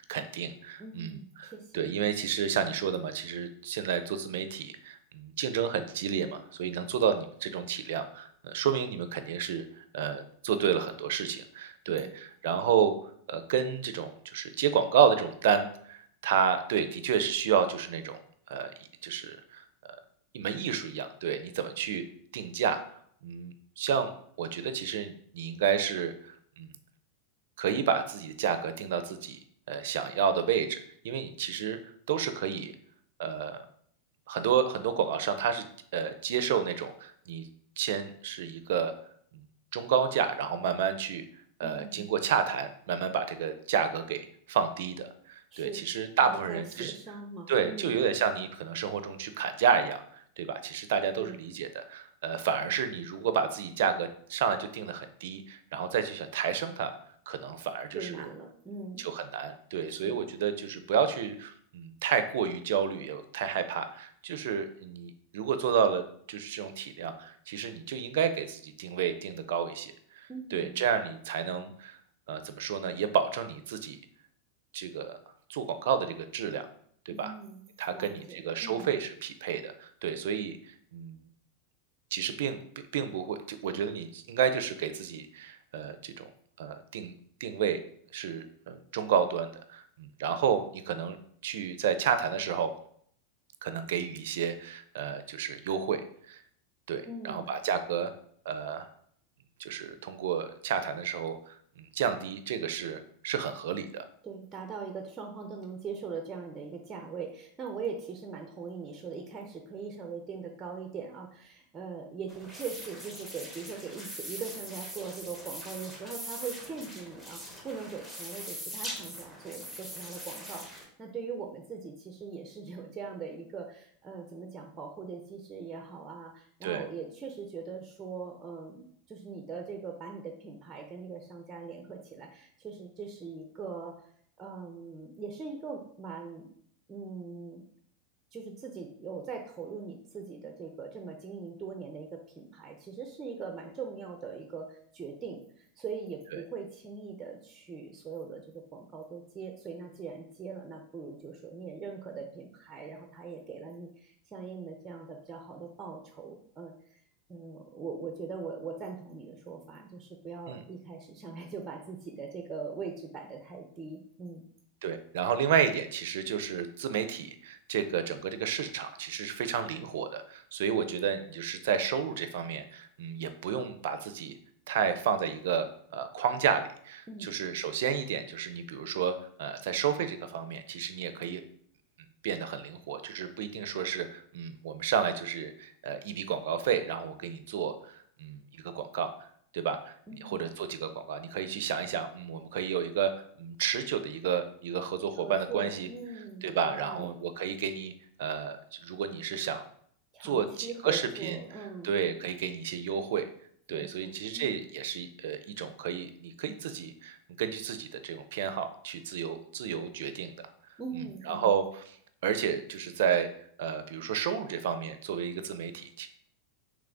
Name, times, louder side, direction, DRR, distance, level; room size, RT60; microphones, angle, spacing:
voice 1, 0.0-9.6 9.9-13.0 13.3-18.2 18.5-18.7 19.0-19.6 20.3-22.0 22.3-22.8 23.2-24.1 24.4-26.1 26.6-26.7 27.6-29.4 29.7-31.8 32.1-32.7 33.2-33.6 34.3-35.7 35.9-37.5 37.8-38.9 39.7-41.2 41.6-46.9 47.5-57.0 57.3-58.2 59.0-66.0 66.3-72.0 72.3-74.0 74.7-75.2 75.5-76.7 77.1-77.3 77.8-80.6 80.9-81.3 82.1-82.6 82.9-86.3 86.6-87.1 87.4-87.8 88.1-91.2 91.4-92.7 93.6-96.0 96.3-96.4 96.9-98.1 98.5-98.9 99.6-101.4 101.8-104.0 126.6-126.8 160.5-160.6 164.8-174.4 174.7-181.4 182.2-189.1 189.5-189.9 190.2-193.1 193.4-195.9 196.4-197.9 198.2-198.6 198.8-199.6 200.2-201.4 201.8-203.3 203.7-210.3 211.3-212.0 212.2-213.3 213.6-216.1, right 8 dB, 80° right, 11 dB, 0.4 m, -31 dB
voice 2, 0.8-1.8 11.9-12.1 41.6-42.1 45.5-45.8 46.2-47.9 51.2-51.4 57.9-59.1 59.9-60.2 70.3-70.8 77.1-78.9 97.1-97.5 104.2-133.9 134.4-136.5 136.9-137.6 138.3-157.0 157.3-164.5 177.1-177.3 190.1-190.4 195.2-197.1 200.1-202.0 203.7-204.5 210.8-211.5, right 5 dB, 20° right, 3 dB, 0.5 m, -41 dB
sound 1, 112.3-120.8, equal, 10° left, 0.9 m, -42 dB
3.8 x 3.1 x 3.4 m, 0.62 s
supercardioid pair, 145°, 0 cm